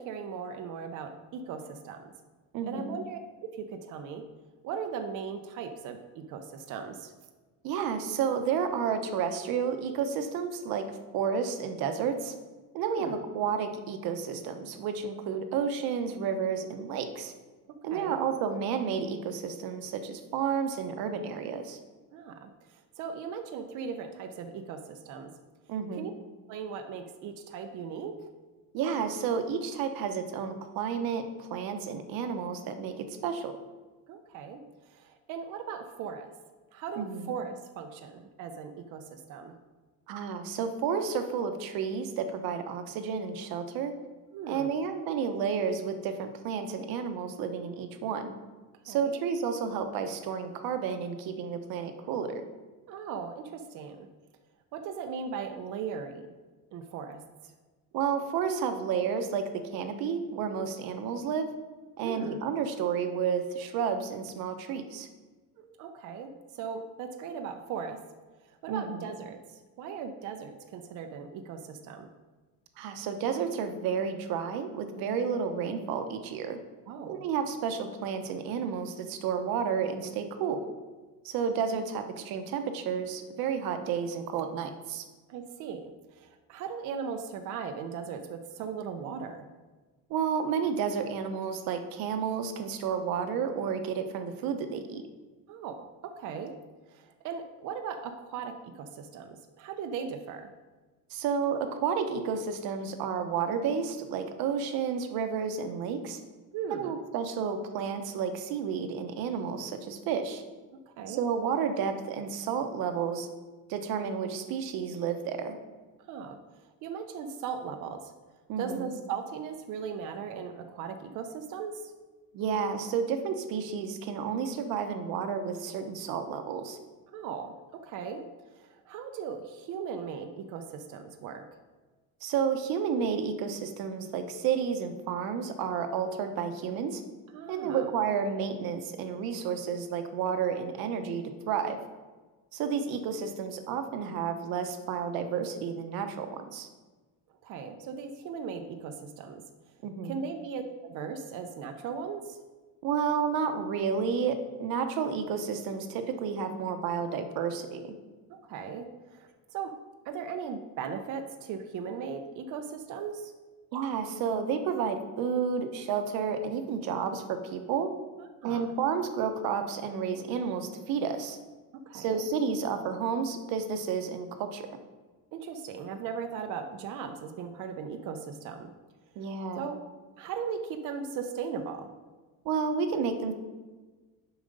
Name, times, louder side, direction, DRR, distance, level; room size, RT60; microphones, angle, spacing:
voice 1, 0.0-2.1 2.7-4.3 4.6-7.1 12.8-13.2 17.7-18.2 22.1-25.4 25.9-26.1 26.5-28.2 34.1-36.3 36.7-39.6 44.3-44.7 48.9-49.2 52.9-54.1 54.7-56.3 56.7-57.5 62.0-62.4 65.6-68.0 68.6-72.1 76.9-77.2 85.3-89.5 95.5-96.6 96.9-100.5 106.5-107.0 110.7-111.2 116.1-116.4 116.8-118.1 118.6-121.9 127.1-128.3 128.5-131.5 137.3-137.9 147.4-149.4 150.0-152.4 158.3-159.8 160.0-163.3 168.2-168.7 171.7-172.2 175.3-178.7 179.6-179.8 180.2-181.9, right 6 dB, 60° right, 6 dB, 0.6 m, -38 dB
voice 2, 2.5-2.9 7.6-10.9 11.1-12.3 12.7-17.3 17.8-21.8 25.7-26.1 28.7-33.6 37.0-37.3 40.1-43.9 44.5-48.3 48.8-52.4 57.9-61.5 62.0-65.1 68.7-68.8 72.8-76.6 77.1-80.6 81.2-85.0 90.1-95.0 101.1-106.2 106.7-110.4 111.1-113.3 113.7-115.6 118.5-119.0 122.3-126.8 132.2-137.0 137.5-141.8 142.5-146.7 149.8-150.1 152.8-157.9 163.7-167.9 168.4-171.4 171.9-174.7 179.2-179.7 182.4-183.3, right 6 dB, 90° right, 8 dB, 0.9 m, -31 dB
7.1 x 4.9 x 5.3 m, 1.3 s
cardioid pair, 170°, 35 cm